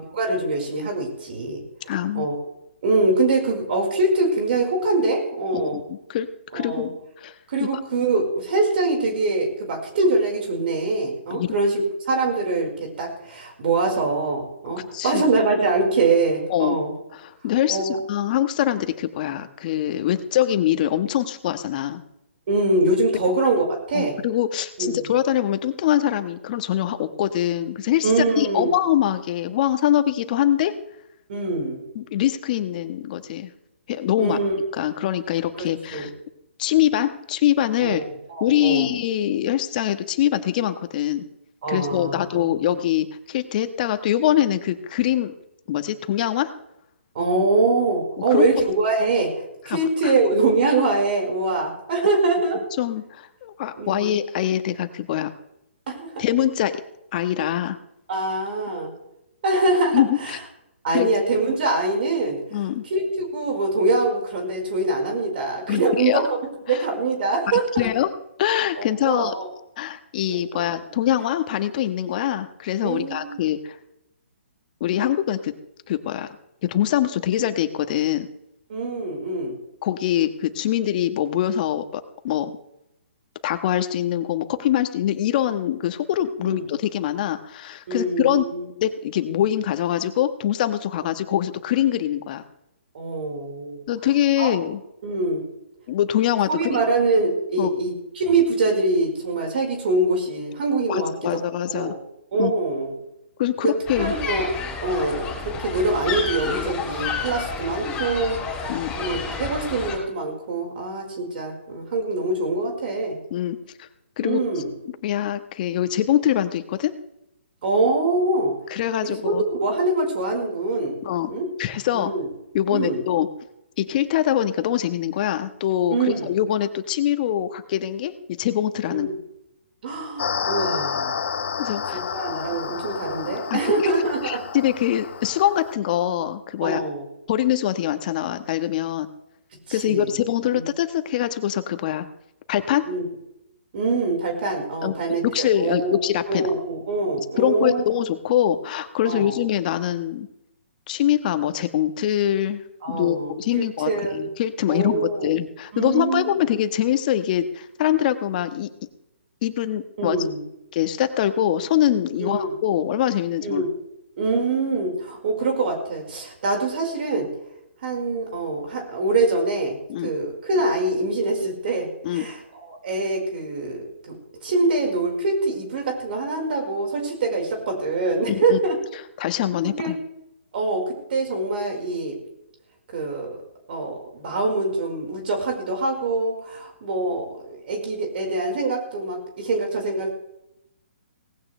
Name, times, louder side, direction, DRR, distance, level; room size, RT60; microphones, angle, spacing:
voice 1, 0.0-2.3 2.8-5.8 6.5-6.9 7.5-11.8 12.1-16.9 17.7-18.0 22.5-24.2 24.8-25.1 28.0-28.7 31.3-31.8 34.2-34.5 35.6-36.1 37.8-38.0 38.3-38.9 41.6-42.4 47.1-49.3 49.6-52.6 53.8-54.1 55.9-56.2 58.1-58.9 59.4-60.3 60.8-62.4 62.9-66.4 66.7-67.9 68.8-69.5 70.5-70.6 72.8-73.5 78.7-79.5 86.4-86.6 87.9-88.6 92.9-93.8 94.4-94.6 95.0-95.4 96.5-101.1 101.7-101.9 102.3-102.9 103.6-104.5 104.8-113.2 114.2-114.7 117.6-118.5 119.0-121.0 121.3-121.5 121.9-122.3 122.7-123.0 125.9-126.3 128.9-129.2 129.8-131.2 131.9-134.4 136.6-137.1 139.7-140.2 140.5-140.6 142.9-143.0 143.7-146.0 146.3-147.8 149.1-149.4 152.8-154.2 154.7-155.3 155.7-156.4 160.0-160.4 162.2-162.5 163.4-163.7 164.2-167.3 167.8-169.8 170.0-174.1 174.4-178.7 179.8-179.9 180.5-182.2 182.9-183.3 183.7-190.1, right 3 dB, 55° right, 1 dB, 4.8 m, -24 dB
voice 2, 1.9-2.3 5.7-7.3 7.6-7.7 11.3-11.5 14.9-15.2 16.5-16.8 17.2-22.0 23.9-30.7 31.9-33.5 33.9-34.4 34.8-36.1 36.6-38.0 38.4-41.3 41.7-45.3 45.7-46.5 48.3-48.5 49.7-50.1 52.8-55.3 56.2-56.8 57.1-57.8 59.9-60.4 60.9-61.1 62.5-62.8 65.7-66.2 66.7-66.8 67.8-68.1 68.4-69.3 69.8-73.8 74.8-75.5 75.9-76.4 76.6-78.3 79.8-82.5 83.4-88.5 88.8-92.4 93.9-94.8 95.9-96.8 97.6-97.7 100.9-101.9 102.4-102.5 103.4-104.1 108.7-108.9 113.3-113.6 114.2-114.4 115.0-116.9 118.7-119.4 121.0-121.3 121.6-122.1 122.5-123.3 123.8-126.0 126.3-128.1 128.4-129.1 131.6-132.0 133.5-133.6 134.2-136.8 137.3-139.1 139.7-142.1 142.5-142.9 144.8-144.9 145.3-146.5 147.4-150.3 150.9-152.6 152.9-158.7 159.4-160.2 160.7-163.7 169.9-170.1 172.0-172.3 178.3-178.6 179.2-180.0, left 11 dB, 40° left, 9 dB, 1.4 m, -23 dB
sound 1, 103.8-110.0, left 5 dB, 15° left, 5.4 m, -30 dB
sound 2, 130.2-135.7, left 7 dB, 65° left, 1.1 m, -30 dB
18.5 x 16.0 x 3.4 m, 0.83 s
hypercardioid pair, 140°, 7 cm